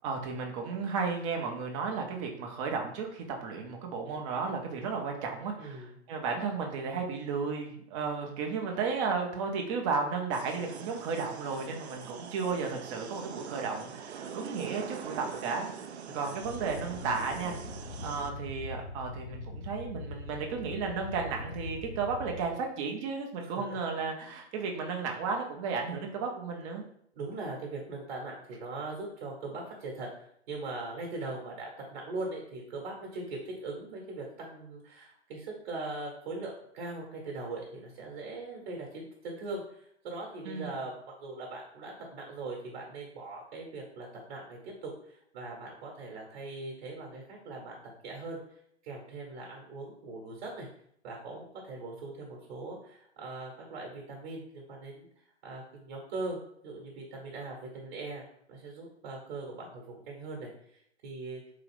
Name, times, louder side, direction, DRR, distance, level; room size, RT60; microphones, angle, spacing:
voice 1, 0.0-26.9 40.4-40.7, right 5 dB, 30° right, 2 dB, 0.6 m, -34 dB
voice 2, 5.6-5.9 16.1-17.2 23.4-24.3 27.1-30.1 30.5-40.9 41.2-48.4 48.8-50.7 51.0-55.1 55.4-58.2 58.5-60.5 61.0-61.4, right 2 dB, 45° right, 0 dB, 1.1 m, -41 dB
sound 1, 10.3-18.3, right 7 dB, 70° right, 0.5 m, -43 dB
sound 2, 16.4-22.5, left 3 dB, 85° left, 0.5 m, -42 dB
3.7 x 2.4 x 3.4 m, 0.68 s
figure-of-eight pair, 115°, 34 cm